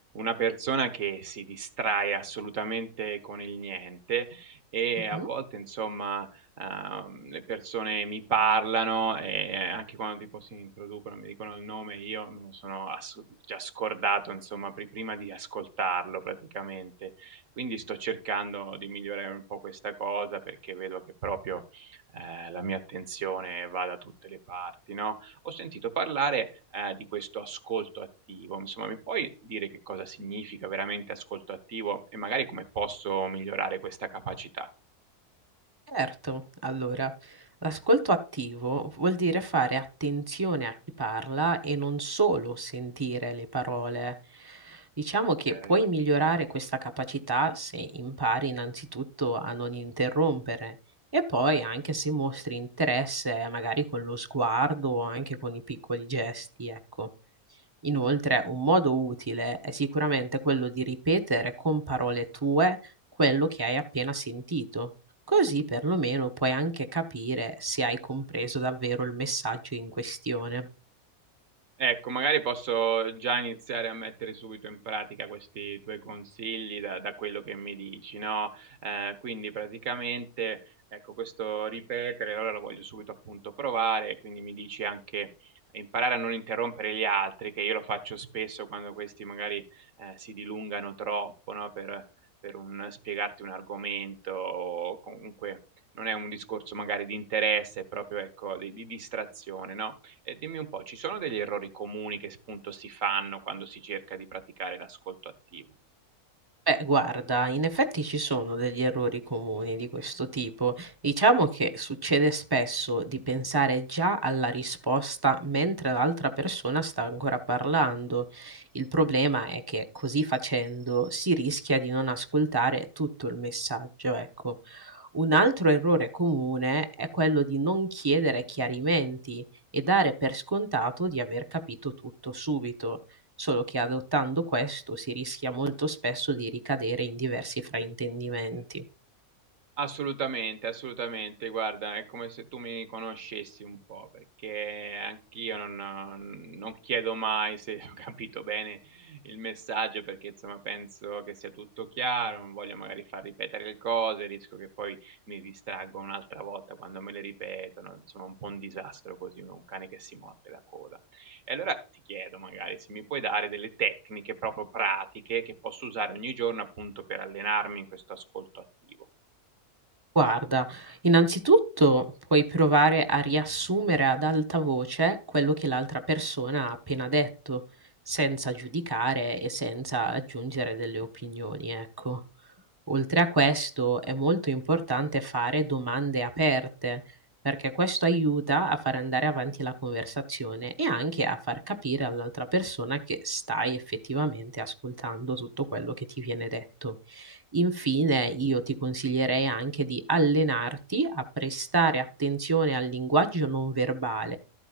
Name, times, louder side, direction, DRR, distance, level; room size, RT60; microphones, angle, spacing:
voice 1, 0.1-34.7 45.5-45.7 71.8-80.6 80.9-92.0 92.4-95.6 95.9-105.7 139.8-161.8 162.1-168.6, right 6 dB, 60° right, 11 dB, 1.6 m, -33 dB
voice 2, 35.9-50.8 51.1-57.1 57.8-62.8 63.2-64.9 65.3-70.7 106.7-129.4 129.7-133.0 133.4-138.8 170.1-177.6 178.1-182.2 182.9-187.0 187.4-204.4, right 3 dB, 20° right, 6 dB, 0.8 m, -27 dB
13.0 x 8.7 x 2.4 m, 0.34 s
omnidirectional pair, 1.6 m